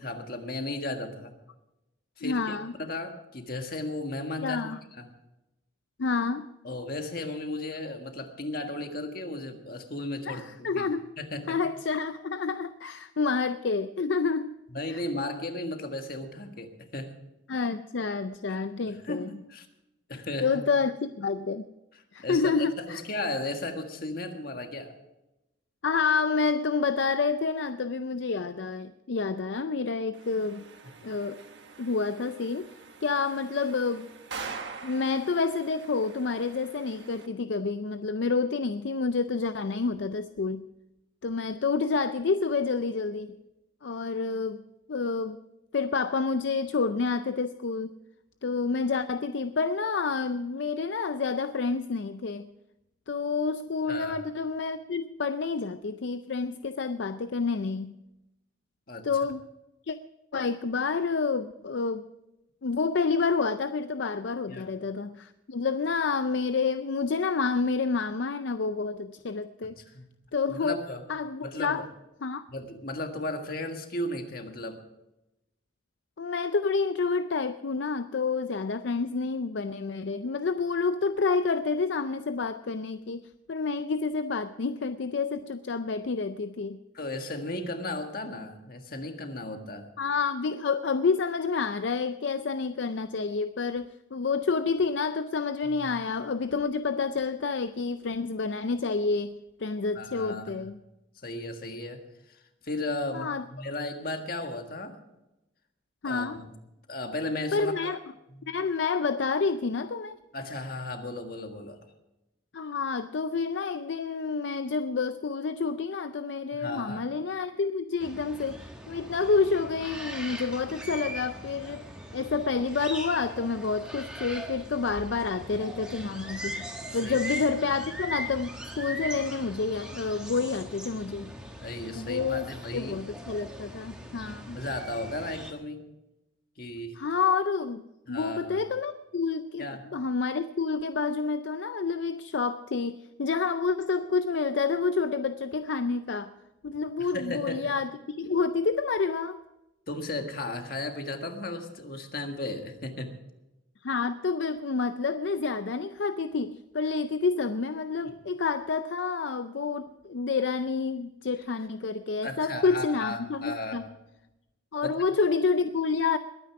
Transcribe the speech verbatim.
था, मतलब मैं नहीं जाता था। फिर क्या हाँ। होता था कि जैसे वो मेहमान क्या? जाते थे ना, हाँ। और वैसे ही मम्मी मुझे मतलब टिंगा टोली करके मुझे स्कूल में छोड़ देती थी। अच्छा। मार के। नहीं नहीं, मार के नहीं, मतलब ऐसे उठा के। अच्छा अच्छा, ठीक है। वो तो अच्छी बात है। ऐसा ऐसा कुछ क्या है, ऐसा कुछ सीन है तुम्हारा क्या? हाँ, मैं तुम बता रहे थे ना तभी मुझे याद आया। याद आया मेरा एक अ, हुआ था सीन। क्या मतलब, अ, मैं तो वैसे देखो तुम्हारे जैसे नहीं करती थी कभी, मतलब मैं रोती नहीं थी, मुझे तो जाना ही होता था स्कूल। तो मैं तो उठ जाती थी सुबह जल्दी जल्दी। और अ, अ, फिर पापा मुझे छोड़ने आते थे स्कूल। तो मैं जाती थी, पर ना मेरे ना ज्यादा फ्रेंड्स नहीं थे। तो स्कूल में हाँ। मतलब मैं सिर्फ पढ़ने ही जाती थी, फ्रेंड्स के साथ बातें करने नहीं। तो अच्छा। क्या हुआ, एक बार अ, वो पहली बार हुआ था, फिर तो बार बार होता क्या? रहता था। मतलब ना मेरे मुझे ना मा, मेरे मामा है ना वो बहुत अच्छे लगते। अच्छा, तो वो मतलब आ, वो क्या। मतलब हाँ। मत, मतलब तुम्हारे फ्रेंड्स क्यों नहीं थे मतलब? मैं तो थोड़ी इंट्रोवर्ट टाइप हूँ ना, तो ज्यादा फ्रेंड्स नहीं बने मेरे। मतलब वो लोग तो ट्राई करते थे सामने से बात करने की, पर मैं किसी से बात नहीं करती थी, ऐसे चुपचाप बैठी रहती थी। तो ऐसे नहीं करना होता ना, ऐसे नहीं करना होता। हाँ, अभी अ- अभी समझ में आ रहा है कि ऐसा नहीं करना चाहिए, पर वो छोटी थी ना तब समझ में नहीं आया। अभी तो मुझे पता चलता है कि फ्रेंड्स बनाने चाहिए, फ्रेंड्स अच्छे होते हैं। हाँ, सही है सही है। फिर अ, हाँ। मतलब मेरा एक बार क्या हुआ था। अ, हाँ, अ, पहले मैं पर मैं सुनाता हूँ। मैं मैं बता रही थी ना तुम्हें। अच्छा, हाँ हाँ, बोलो बोलो बोलो। हाँ, तो फिर ना एक दिन मैं जब स्कूल से छूटी ना, तो मेरे हाँ मामा हाँ। लेने आए थे मुझे एकदम से। मैं इतना खुश हो गई, मुझे बहुत अच्छा लगा। फिर ऐसा पहली बार हुआ तो मैं बहुत खुश थी, फिर तो बार बार आते रहते थे मामा जी। तो जब भी सही घर पे आते थे ना तब स्कूल से लेने मुझे ही आ, अ, वो ही आते थे मुझे। सही सही वो बात है मुझे भाई। बहुत अच्छा लगता था। हाँ। मजा आता होगा ना एकदम ही कि। हाँ, और वो पता है हाँ। तुम्हें, स्कूल क्या? के हमारे स्कूल के बाजू में तो ना मतलब एक शॉप थी जहाँ वो सब कुछ मिलता था, वो छोटे बच्चों के खाने का। मतलब वो गोलियां आती थी, होती थी तुम्हारे वहाँ। तुमसे खा खाया पी जाता था उस उस टाइम पे। हाँ, तो बिल्कुल, मतलब मैं ज्यादा नहीं खाती थी, पर लेती थी सब में। मतलब एक आता था वो, देरानी जेठानी करके ऐसा अच्छा, हाँ कुछ हाँ नाम था उसका। हाँ। और वो मतलब छोटी छोटी गोलियां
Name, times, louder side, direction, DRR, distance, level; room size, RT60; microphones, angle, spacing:
voice 1, 0.0-1.3 2.2-5.1 6.6-10.9 11.2-11.6 14.7-17.1 18.5-19.7 20.1-20.6 22.2-24.9 53.9-54.2 58.9-59.1 64.5-64.7 69.6-70.0 70.5-71.0 71.4-71.8 72.5-74.8 86.9-89.9 95.6-96.0 100.0-100.6 101.2-102.0 102.3-102.4 102.6-105.0 106.1-106.5 106.9-108.0 108.3-108.5 110.3-111.8 116.5-117.1 127.0-127.2 131.6-133.0 134.2-135.9 136.6-137.0 138.1-138.6 139.6-139.8 147.0-147.7 149.9-153.1 162.2-163.8 164.8-165.0, left 2 dB, 50° left, 5 dB, 1.6 m, -35 dB
voice 2, 2.2-2.7 4.4-4.8 6.0-6.5 10.3-11.0 11.5-14.5 14.9-15.0 17.5-19.4 20.4-21.7 22.1-23.0 25.8-30.6 31.0-31.4 31.8-32.7 33.0-34.1 34.8-40.7 41.2-43.4 43.8-44.6 44.9-45.4 45.7-47.9 48.4-52.5 53.1-57.9 59.0-59.4 59.9-60.0 60.3-62.0 62.6-69.8 70.3-70.8 71.1-71.8 72.2-72.4 76.2-83.2 83.5-86.8 90.0-100.8 103.1-103.4 106.0-106.4 107.5-108.0 108.5-110.2 112.5-121.8 122.1-126.5 126.9-131.3 131.9-132.5 132.7-134.6 137.0-137.8 138.1-146.3 146.6-149.4 153.8-163.8 164.7-166.2, left 4 dB, 65° left, 11 dB, 0.5 m, -29 dB
hydraulic lifter down, 30.1-37.3, right 5 dB, 65° right, 1.4 m, -44 dB
sound 1, 118.0-135.5, equal, 5° right, 1.4 m, -40 dB
21.0 x 9.5 x 4.8 m, 0.93 s
head